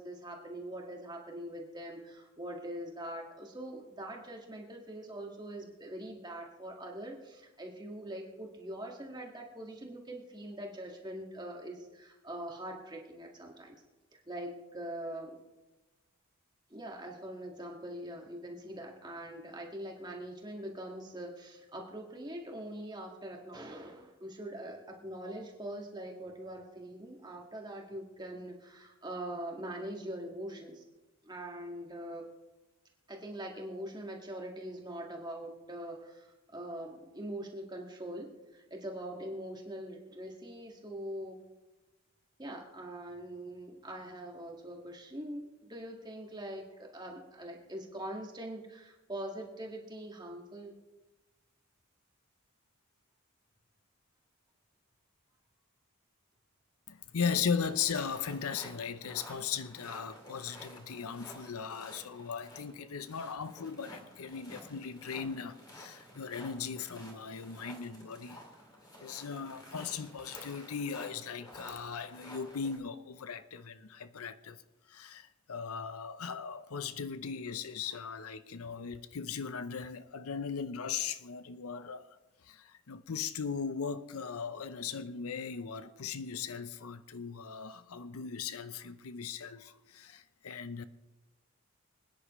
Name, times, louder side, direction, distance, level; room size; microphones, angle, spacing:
voice 1, 0.0-13.8 14.1-15.4 16.7-30.8 31.2-32.3 33.1-41.4 42.4-50.7, right 1 dB, 20° right, 1.8 m, -43 dB
voice 2, 56.9-68.4 69.0-74.6 74.9-82.1 82.4-90.8, left 6 dB, 85° left, 0.7 m, -38 dB
sound 1, 57.6-72.8, equal, 20° left, 2.4 m, -52 dB
26.0 x 9.9 x 3.1 m
head